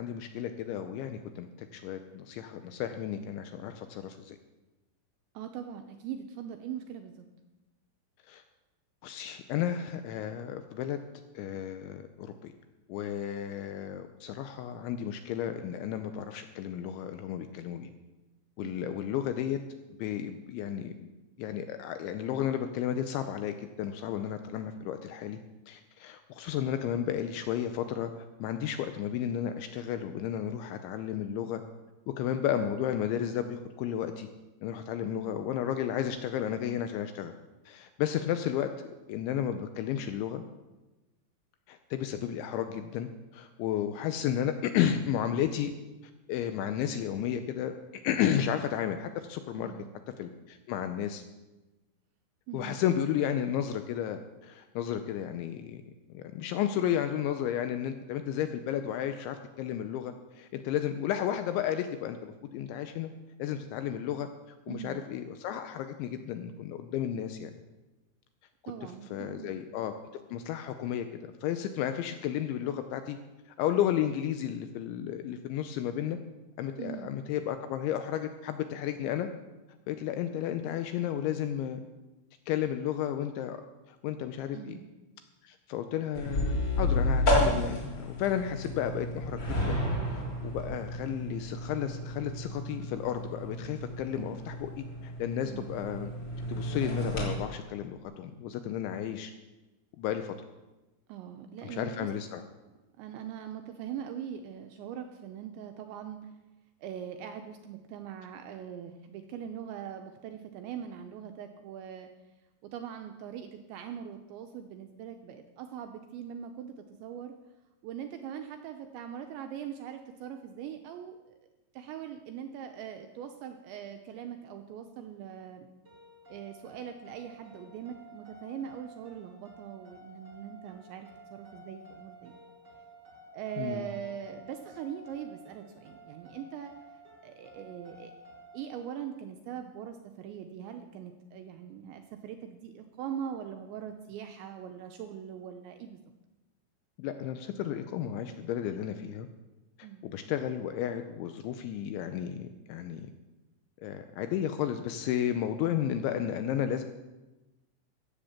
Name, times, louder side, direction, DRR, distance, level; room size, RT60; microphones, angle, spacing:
voice 1, 0.0-4.4 8.3-8.4 9.0-11.0 11.4-12.5 12.9-17.9 18.6-19.6 20.0-21.1 21.4-25.4 25.7-28.1 28.4-31.6 32.2-34.3 34.6-37.3 37.7-38.7 39.1-40.4 41.7-45.7 46.3-47.7 48.0-49.7 50.2-51.2 52.5-55.8 56.1-63.1 63.4-64.3 64.7-67.5 69.1-69.9 70.3-73.2 73.6-76.2 76.6-79.3 79.9-81.8 82.5-83.6 83.9-84.8 85.4-89.4 89.7-89.8 90.1-96.1 96.5-99.3 100.0-100.3 101.6-102.4 133.6-133.9 147.0-149.3 150.0-153.1 153.8-156.8, left 10 dB, 80° left, 8 dB, 2.8 m, -33 dB
voice 2, 5.3-7.3 18.6-18.9 35.1-35.5 49.6-49.9 52.5-52.8 64.7-65.1 68.7-69.6 76.8-77.1 84.5-84.9 94.2-94.4 95.4-95.7 101.1-102.1 103.0-106.2 106.8-112.1 112.6-117.3 117.8-121.4 121.7-125.7 126.3-132.3 133.3-136.7 137.2-138.1 138.5-146.0 149.8-150.0 155.7-155.8, right 9 dB, 80° right, 6 dB, 2.7 m, -41 dB
sound 1, 86.1-97.3, left 1 dB, 25° left, 3.3 m, -32 dB
sound 2, 125.8-138.7, right 1 dB, 35° right, 1.9 m, -53 dB
15.5 x 8.9 x 7.2 m, 1.1 s
omnidirectional pair, 5.9 m